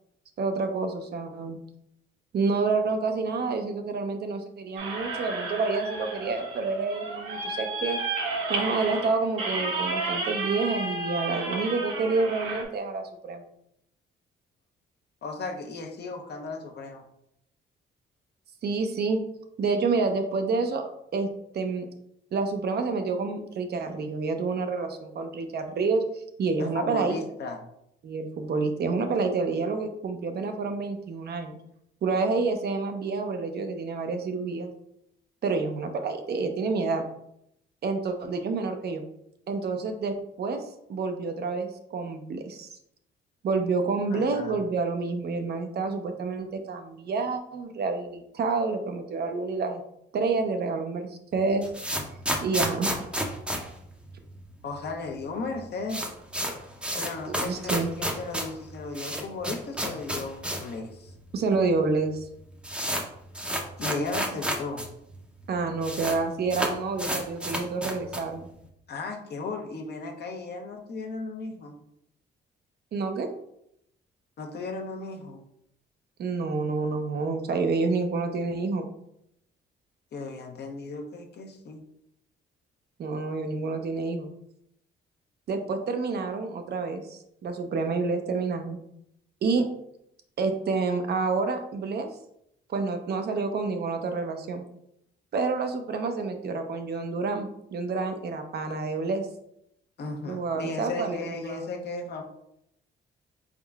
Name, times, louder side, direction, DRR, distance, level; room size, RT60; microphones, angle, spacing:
voice 1, 0.4-1.6 2.3-8.0 8.5-13.4 18.6-19.2 19.6-20.9 21.1-21.3 21.5-21.9 22.3-27.2 28.0-31.6 32.0-34.7 35.4-37.0 37.8-39.0 39.5-40.6 40.9-42.7 43.4-49.8 50.1-51.7 52.4-53.0 57.3-57.9 61.3-62.2 65.5-68.5 72.9-73.3 76.2-78.9 83.0-84.3 85.5-88.8 89.4-89.6 90.4-92.1 92.7-94.6 95.3-99.3 100.2-101.6, right 4 dB, 55° right, 6 dB, 0.6 m, -28 dB
sound 1, 4.8-12.6, right 2 dB, 85° right, 0.9 m, -32 dB
voice 2, 15.2-17.0 26.6-27.6 44.1-44.6 54.6-56.1 57.0-61.1 63.8-64.9 68.9-71.8 74.4-75.4 80.1-81.8 100.0-102.2, left 3 dB, 55° left, 2 dB, 0.8 m, -35 dB
Brushing snow or rain off a nylon down coat or jacket, 51.3-54.6 54.8-54.9 55.2-55.3 55.6-60.8 61.1-61.2 61.9-62.0 62.2-64.9 65.1-65.2 65.4-66.2 66.5-68.4, equal, 5° right, 0.6 m, -31 dB
4.2 x 3.6 x 2.3 m, 0.76 s
cardioid pair, 90°, 20 cm